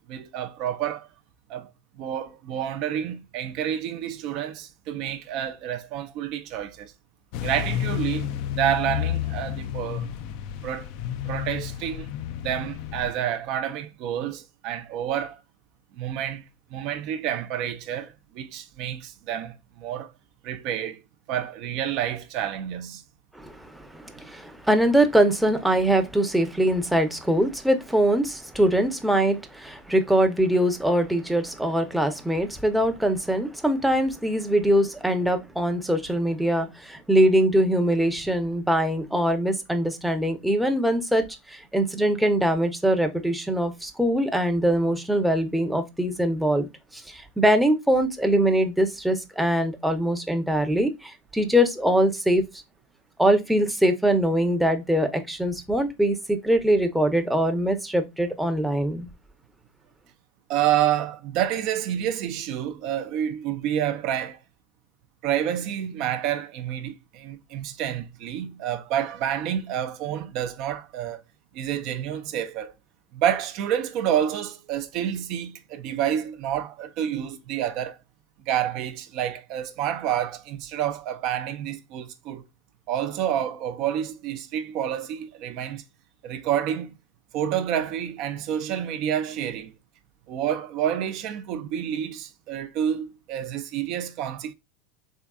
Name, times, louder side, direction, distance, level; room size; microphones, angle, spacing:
voice 1, 0.1-1.1 1.5-1.7 2.0-6.9 7.4-10.1 10.6-10.9 11.3-12.1 12.4-15.4 16.0-16.4 16.7-20.1 20.4-21.0 21.3-23.0 60.5-64.4 65.2-71.2 71.5-72.7 73.1-78.0 78.5-82.4 82.9-85.8 86.2-86.9 87.3-89.7 90.3-94.5, right 10 dB, 55° right, 0.4 m, -29 dB
sound 1, 7.3-13.1, left 10 dB, 60° left, 0.3 m, -31 dB
voice 2, 23.3-46.7 46.9-52.4 53.2-59.1, right 1 dB, ahead, 0.6 m, -23 dB
3.6 x 3.3 x 2.3 m
supercardioid pair, 110°, 0 cm